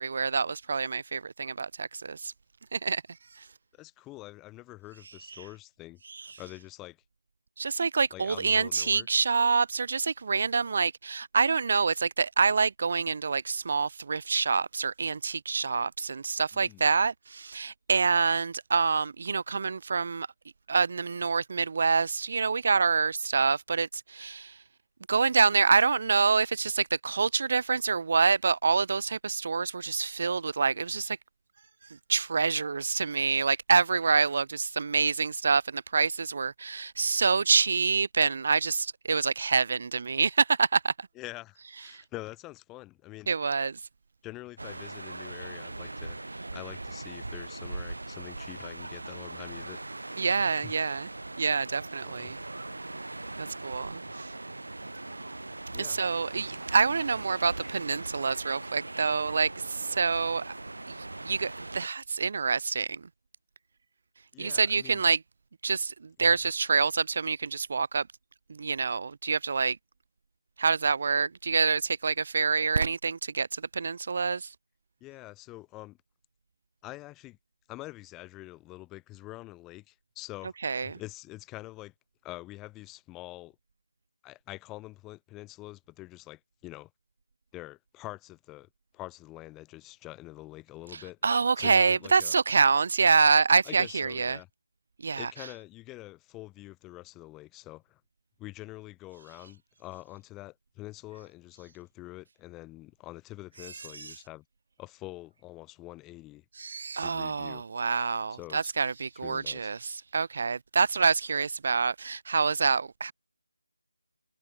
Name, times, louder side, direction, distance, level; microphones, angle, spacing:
voice 1, 0.0-2.3 2.7-3.0 3.3-3.5 5.3-5.4 6.1-6.3 7.6-20.3 20.7-24.6 25.1-31.2 32.1-41.1 41.9-42.0 43.3-43.8 50.2-51.1 51.4-52.4 53.4-54.3 55.8-60.5 60.9-63.1 64.4-65.2 65.6-68.1 68.5-69.8 70.6-74.5 80.6-81.0 90.9-94.4 95.0-95.3 103.9-104.1 106.6-113.1, right 5 dB, 40° right, 1.0 m, -26 dB
voice 2, 3.7-7.0 8.1-9.1 16.5-16.9 41.1-43.3 44.2-46.2 46.5-50.2 50.6-50.9 52.0-52.3 55.7-56.0 64.3-65.0 66.2-66.3 75.0-76.0 76.8-77.4 77.7-80.6 80.8-81.9 82.2-83.6 84.2-86.9 87.5-91.2 91.6-92.3 93.6-94.5 95.1-98.0 98.4-104.4 104.8-106.4 107.0-107.6 108.3-108.7 109.2-109.7, left 18 dB, 10° left, 1.4 m, -45 dB
sound 1, 44.6-61.9, right 2 dB, 65° right, 4.8 m, -40 dB
figure-of-eight pair, 160°, 0 cm